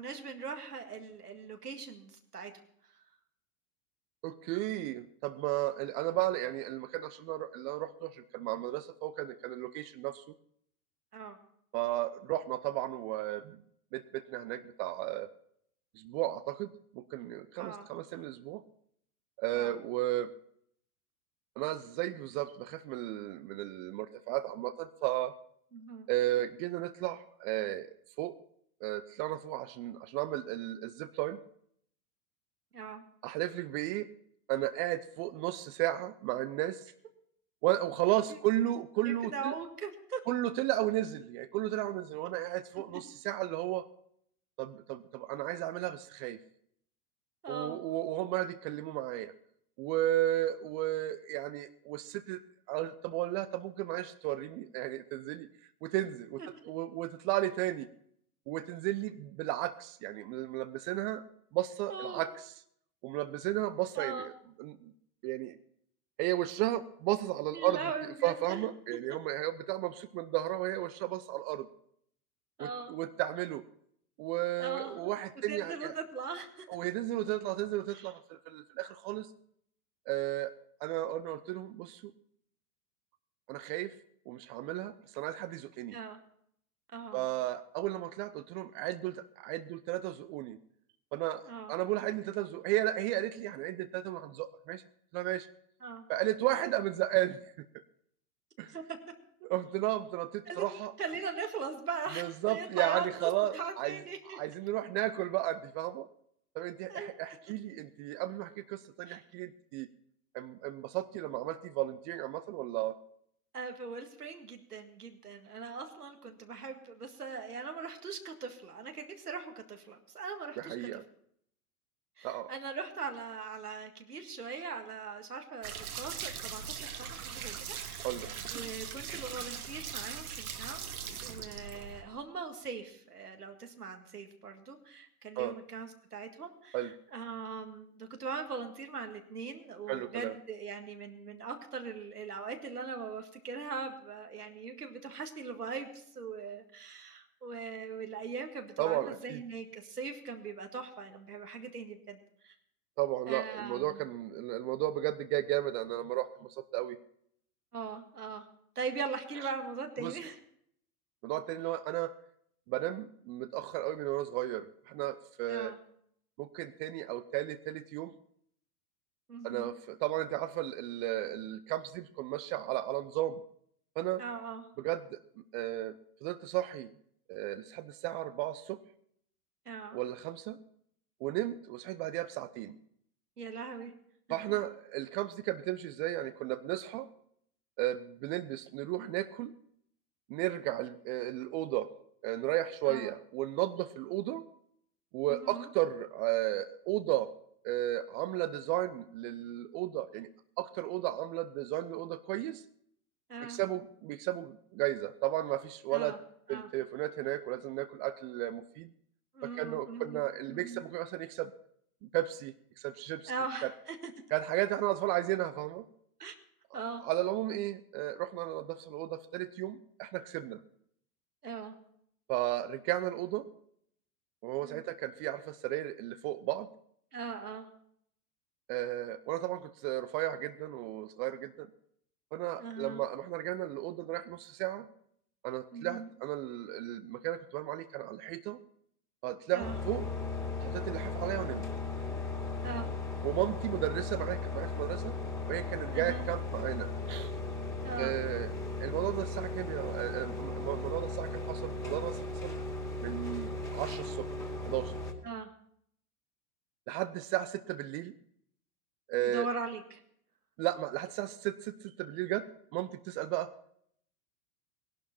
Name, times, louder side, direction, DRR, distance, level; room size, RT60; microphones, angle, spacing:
voice 1, 0.0-2.5 11.1-11.4 17.6-17.9 19.5-19.7 25.7-26.1 32.7-33.0 38.3-38.4 39.0-40.2 47.4-47.8 56.4-56.5 61.9-62.2 64.0-64.3 67.5-68.7 72.6-72.9 74.6-75.1 75.5-76.7 77.9-78.1 85.9-86.2 86.9-87.3 91.4-91.7 95.8-96.1 98.7-99.0 100.5-100.7 101.0-104.4 106.9-107.1 109.1-109.2 113.5-120.9 122.2-131.0 131.2-152.2 152.4-152.6 153.3-154.0 157.7-158.5 158.8-160.4 165.5-165.8 169.3-169.7 174.2-174.6 179.7-180.0 183.4-183.9 184.3-184.6 192.8-193.1 195.3-195.7 203.3-203.6 205.9-206.2 206.5-206.7 209.3-210.8 213.3-214.1 216.2-216.4 216.7-217.0 221.4-221.8 224.6-224.8 227.1-227.7 232.5-233.0 235.7-236.1 239.5-239.7 242.6-242.9 245.9-246.3 247.8-248.1 255.2-255.5 259.2-260.0, right 5 dB, 85° right, 5 dB, 1.9 m, -40 dB
voice 2, 4.2-10.2 11.7-13.6 13.9-15.3 16.0-18.6 19.4-20.3 21.6-25.3 26.1-27.9 28.2-28.3 28.8-31.4 33.2-34.1 34.5-36.8 37.6-39.5 40.3-43.9 44.6-46.4 47.5-49.3 49.8-52.4 52.7-55.5 55.8-57.9 58.5-61.2 61.5-62.3 63.0-64.3 64.6-64.9 65.2-65.6 66.2-67.8 68.2-71.7 72.6-73.6 74.2-75.9 76.7-79.3 80.1-80.5 80.8-82.1 83.5-83.9 84.3-86.0 87.1-90.6 91.1-94.8 95.1-95.5 96.1-97.7 98.6-98.8 99.4-100.9 102.2-104.0 104.3-106.1 106.5-109.9 110.3-113.0 120.6-121.0 122.2-122.5 128.0-128.3 135.4-135.5 136.7-136.9 139.9-140.3 148.8-149.4 153.0-157.0 160.0-160.1 161.2-162.1 162.7-165.7 166.4-168.1 169.4-173.4 174.0-174.2 174.8-175.2 175.5-175.9 176.2-176.9 177.3-178.8 179.9-180.6 181.2-182.8 184.3-187.1 187.8-189.5 190.3-191.9 192.2-194.4 195.1-197.3 197.6-200.3 200.6-202.6 203.5-206.2 206.5-208.9 209.4-211.5 212.0-213.3 213.6-213.7 214.3-215.9 216.7-220.6 222.3-223.5 224.4-226.7 228.7-231.7 232.3-234.9 235.4-238.6 239.2-240.0 240.6-241.6 243.2-245.2 245.5-247.3 248.0-248.5 248.8-252.5 253.0-254.3 254.6-254.9 256.9-258.1 259.1-259.5 260.6-263.5, right 15 dB, 40° right, 12 dB, 0.7 m, -34 dB
sound 1, 125.6-132.0, right 7 dB, 70° right, 1.8 m, -40 dB
sound 2, 239.6-255.1, left 3 dB, 5° left, 2.4 m, -37 dB
18.5 x 11.5 x 4.4 m, 0.67 s
figure-of-eight pair, 95°, 45 cm